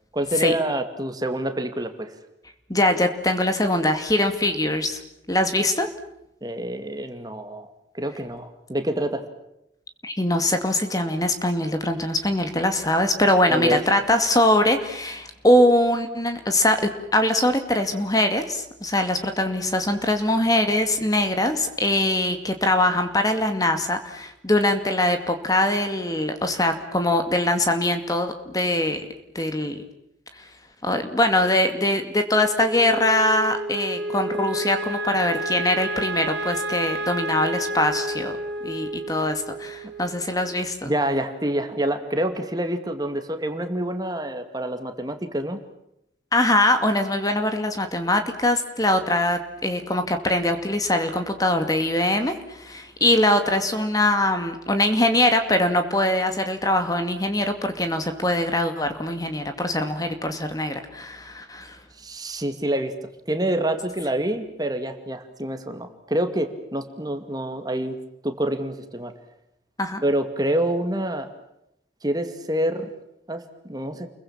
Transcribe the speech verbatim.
¿Cuál Sí, sería tu segunda película, pues? ya, ya tengo la segunda, Hidden Figures. ¿La has visto? Eh, no, creo que no. ¿De qué trata? Y no sé cómo se llama en español, de pronto en español te la sabes, pero bueno, Tal mira, vez. trata sobre un, o sea, eh, habla sobre tres mujeres, o sea, las protagonistas son tres mujeres negras eh, que trabajan para la NASA durante la época del, o sea, como del lanzamiento de, del, o- bueno, de, de, de toda esta guerra eh, con Rusia como para ver quién era el primero, pues, que dominaba el espacio y, y todo esto. No sé si lo has visto. Ya, ya, sí, ya, ya la, creo que sí la he visto, donde so- eh, una es muy buena eh, para las matemáticas, ¿no? Ajá, una es muy buena para las matemáticas, la otra eh, como que aprende a utilizar el computador de I B M y la otra es una, una ingeniera, pero no puede hacer el trabajo de un ingeniero porque no se puede graduar como ingeniera por ser mujer y por ser negra. Sí, sí la he visto. Tiene rato que la vi, pero ya, ya, sí me sonó. Creo que, no, no, no, ahí tú corrígeme si estoy mal, Ajá. pero creo una, ¿quieres ser, as- no, no sé,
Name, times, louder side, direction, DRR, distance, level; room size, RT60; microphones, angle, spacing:
voice 1, 0.1-2.1 6.4-9.2 13.5-13.8 40.8-45.6 62.0-62.9 63.3-68.0 68.2-69.1 70.0-71.3 72.0-72.9 73.3-74.1, right 1 dB, 20° right, 7 dB, 2.3 m, -27 dB
voice 2, 2.7-5.0 5.3-5.9 10.0-29.0 29.3-29.8 30.4-30.5 30.8-38.3 38.6-40.9 46.3-61.8 69.8-70.0, left 1 dB, 20° left, 7 dB, 2.3 m, -22 dB
Wind instrument woodwind instrument, 32.3-40.7, right 1 dB, 70° right, 3.5 m, -31 dB
30.0 x 23.0 x 7.4 m, 0.82 s
head